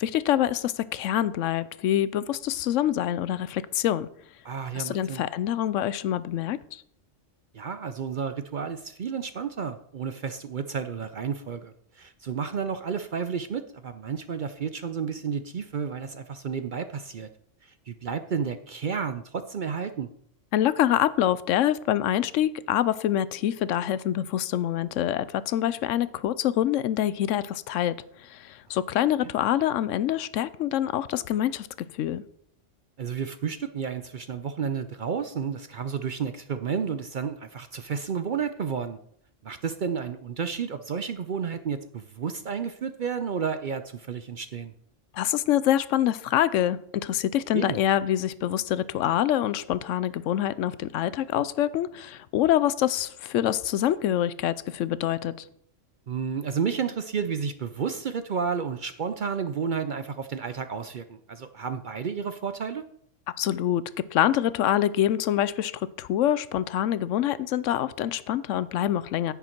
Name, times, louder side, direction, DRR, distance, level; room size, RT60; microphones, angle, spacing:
voice 1, 0.0-4.1 4.8-6.8 20.5-28.0 28.2-31.7 31.9-32.2 45.1-55.3 63.4-69.3, left 11 dB, 80° left, 17 dB, 0.9 m, -25 dB
voice 2, 4.4-5.2 7.5-17.3 17.6-20.1 33.0-39.0 39.4-44.7 47.5-47.8 56.1-62.8, right 6 dB, 55° right, 10 dB, 0.6 m, -31 dB
10.0 x 9.1 x 4.5 m, 0.69 s
omnidirectional pair, 1.3 m